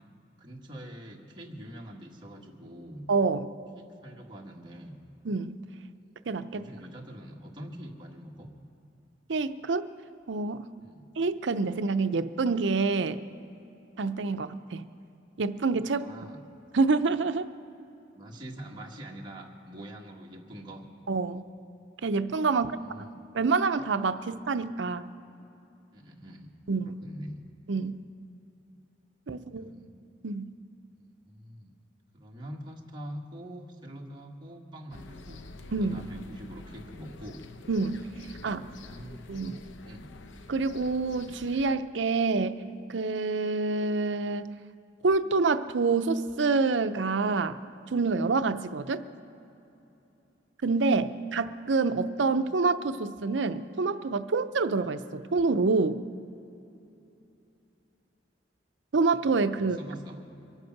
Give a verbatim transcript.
근처에 케이크 유명한 데 있어가지고 어, 케이크 사려고 하는데 음, 그게 낫겠다. 요즘 여자들은 어떤 케이크 많이 먹어? 케이크? 어, 음, 케이크는 내 생각에 예쁜 게 장땡인 것 같아. 예쁜 게 최고. 아, 맛이 사- 맛이 아니라 모양으로 예쁜 거. 어, 그냥 예쁜 거만 끝나. 음, 웬만하면 다 맛 비슷하니까. 음, 음, 음. 음, 그렇겠네. 음. 그래서, 음. 음, 그러면 파스타하고 샐러드하고 빵 만들고 음. 그다음에 음식으로 케이크 먹고 음. 아, 음. 음, 그리고 주의할 게, 그, 홀토마토 소스가 종류가 여러 가지거든? 근데 가끔 어떤 토마토 소스는 토마토가 통째로 들어가 있어. 통으로. 토마토의 안 그, 써봤어?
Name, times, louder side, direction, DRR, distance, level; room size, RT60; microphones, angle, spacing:
voice 1, 0.4-3.1 3.7-5.0 6.5-8.5 10.8-11.1 15.9-16.4 18.1-20.9 22.4-23.1 24.1-24.2 25.9-26.5 26.8-27.4 29.3-29.9 31.0-31.7 32.1-35.4 35.8-37.4 38.4-40.1 59.5-60.2, equal, 25° right, -1 dB, 1.6 m, -45 dB
voice 2, 3.1-3.5 5.2-5.6 6.3-6.7 9.3-9.9 10.3-10.7 11.2-13.2 14.0-14.8 15.4-16.0 16.7-17.5 21.1-21.4 22.0-22.7 23.3-25.1 26.7-27.0 27.7-28.0 29.3-29.6 30.2-30.5 35.7-36.0 37.7-38.1 38.4-38.7 39.3-39.6 40.5-42.6 42.9-44.6 45.0-47.6 47.9-49.0 50.6-56.0 58.9-59.8, right 4 dB, 70° right, 11 dB, 0.6 m, -27 dB
sound 1, 34.9-41.8, left 2 dB, 80° left, 0.7 m, -47 dB
24.0 x 8.1 x 5.9 m, 2.8 s
head